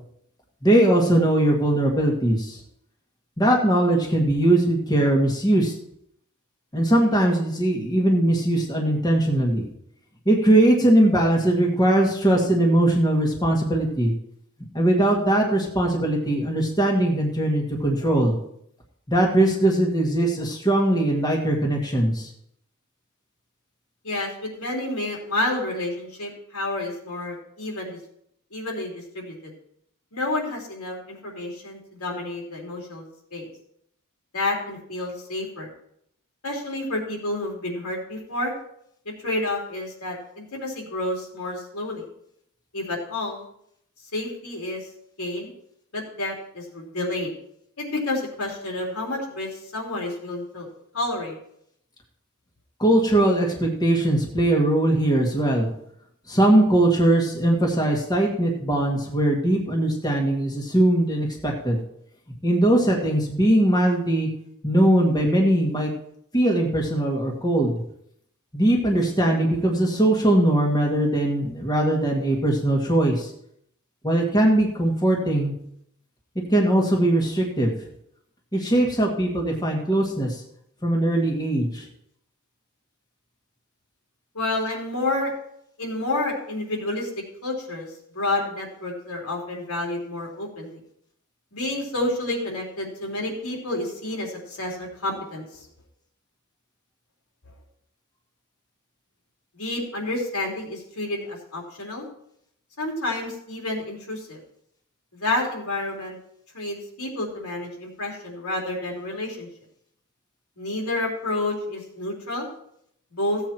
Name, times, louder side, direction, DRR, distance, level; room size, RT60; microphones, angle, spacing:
voice 1, 0.6-2.6 3.4-5.7 6.7-9.7 10.3-14.1 14.7-18.3 19.1-22.3 52.8-55.7 56.3-61.8 62.4-64.3 64.6-65.9 66.3-67.8 68.5-73.3 74.0-75.5 76.5-77.9 78.5-80.4 80.8-81.9, right 1 dB, 20° left, -1 dB, 2.0 m, -20 dB
voice 2, 24.0-28.0 28.5-29.5 30.1-33.0 33.3-33.5 34.3-35.7 36.4-38.5 39.2-42.0 42.7-43.4 44.1-44.8 45.2-45.5 45.9-47.3 47.8-50.7 50.9-51.4 84.3-85.3 85.8-87.1 87.4-87.9 88.1-90.8 91.5-95.7 99.5-102.1 102.8-104.4 105.1-106.2 106.5-109.5 110.6-112.5 113.1-113.4, left 2 dB, 80° left, -1 dB, 3.7 m, -29 dB
16.0 x 8.0 x 4.5 m, 0.72 s
head